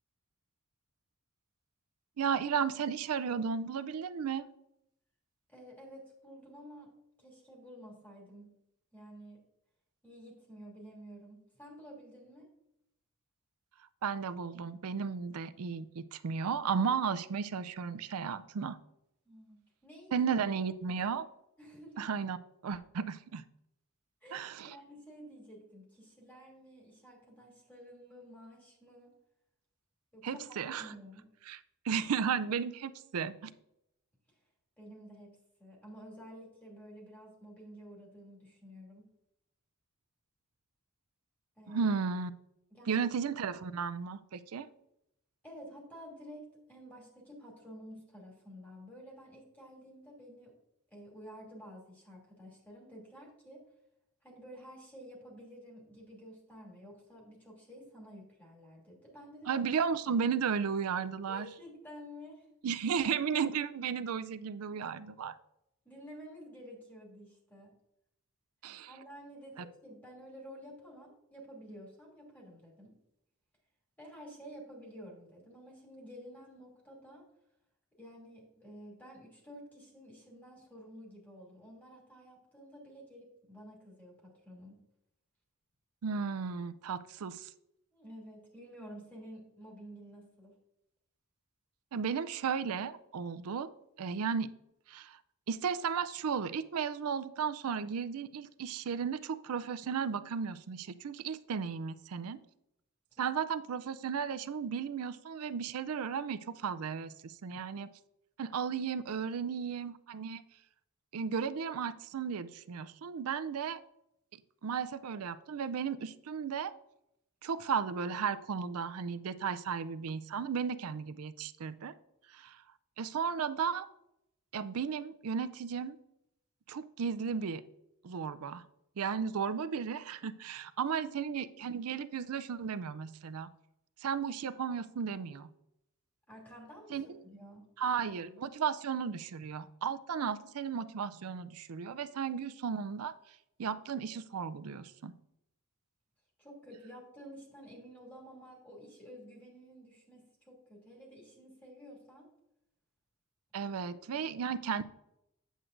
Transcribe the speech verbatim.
Ya İrem, sen iş arıyordun. Bulabildin mi? Ee, evet buldum ama keşke bulmasaydım. Yani iyi gitmiyor bilemiyorum. Sen bulabildin mi? Ben de buldum. Benim de iyi gitmiyor ama alışmaya çalışıyorum iş hayatına. Hmm. Ne Senin iş neden iyi gitmiyor? Aynen. Yani şey diyecektim. Kişiler mi, iş arkadaşların mı, maaş mı yoksa Hepsi. para mı? Yani benim hepsi. Benim de hepsi. Ama özellikle böyle biraz mobbinge uğradığımı düşünüyorum. Ee, Hmm. yani Yöneticin tarafından mı peki? evet, hatta direkt en baştaki patronumuz tarafından. Böyle ben ilk geldiğimde beni e, uyardı bazı iş arkadaşlarım. Dediler ki hani böyle her şeyi yapabilirim gibi gösterme. Yoksa birçok şeyi sana yüklerler dedi. Ben de dedim Ay, ki biliyor musun, beni de öyle uyardılar. gerçekten mi? Yemin ederim, beni de o şekilde uyardılar. Dinlememiz gerekiyordu işte. Ben de hani dedim Evet. ki ben öyle rol yapamam. Yapabiliyorsam yaparım dedim. Ve her şeyi yapabiliyorum dedim. Ama şimdi gelinen noktada yani e, ben üç dört kişinin işinden sorumlu gibi oldum. Onlar hata yaptığında bile gelip bana kızıyor patronum. Hmm, tatsız. Evet, bilmiyorum senin mobbingin nasıl? Ya benim şöyle oldu. E, yani İster istemez şu oluyor. İlk mezun olduktan sonra girdiğin ilk iş yerinde çok profesyonel bakamıyorsun işe. Çünkü ilk deneyimin senin. Sen zaten profesyonel yaşamı bilmiyorsun ve bir şeyler öğrenmeye çok fazla heveslisin. Yani hani alayım, öğreneyim, hani e, görevlerim artsın diye düşünüyorsun. Ben de e, maalesef öyle yaptım ve benim üstümde çok fazla böyle her konuda hani detay sahibi bir insandı. Beni de kendi gibi yetiştirdi. E sonra da ya benim yöneticim çok gizli bir zorba. Yani zorba biri. Ama hani senin ge- hani gelip yüzüne şunu demiyor mesela. Sen bu işi yapamıyorsun demiyor. Arkandan mı Senin söylüyor? hayır, motivasyonunu düşürüyor. Alttan alta senin motivasyonunu düşürüyor ve sen gün sonunda yaptığın işi sorguluyorsun. Çok kötü. Yaptığın işten emin olamamak, o iş özgüveninin düşmesi çok kötü. Hele de işini seviyorsan. Evet ve yani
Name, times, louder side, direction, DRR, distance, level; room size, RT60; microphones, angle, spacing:
voice 1, 2.2-4.5 14.0-18.8 20.1-21.3 22.0-22.4 22.6-23.4 24.3-24.8 30.2-30.9 31.5-31.6 31.8-33.5 41.7-42.3 42.9-44.7 59.5-61.5 62.6-65.4 68.6-68.9 69.6-69.7 86.0-87.5 91.9-93.7 94.0-94.5 94.9-95.2 95.5-102.4 103.2-107.9 108.4-110.4 111.1-113.8 114.3-116.7 117.4-121.9 122.3-122.6 123.0-123.9 124.5-126.0 126.7-127.6 128.0-128.6 129.0-133.5 134.0-135.5 136.9-137.2 137.8-143.1 143.6-145.1 153.5-154.8, right 6 dB, 80° right, 13 dB, 0.4 m, -34 dB
voice 2, 5.5-6.9 7.2-8.5 8.9-9.4 10.0-12.5 19.2-20.3 21.6-22.0 24.2-29.1 30.1-31.3 34.8-39.1 41.6-41.9 42.7-43.1 45.4-50.6 50.9-53.6 54.2-59.5 61.3-62.5 65.8-67.7 68.9-72.9 74.0-77.3 78.0-84.8 87.9-90.5 130.8-131.1 136.3-137.7 146.4-152.3 153.6-153.7 154.1-154.2, equal, 10° left, -2 dB, 2.7 m, -51 dB
9.1 x 7.9 x 2.5 m, 0.82 s
head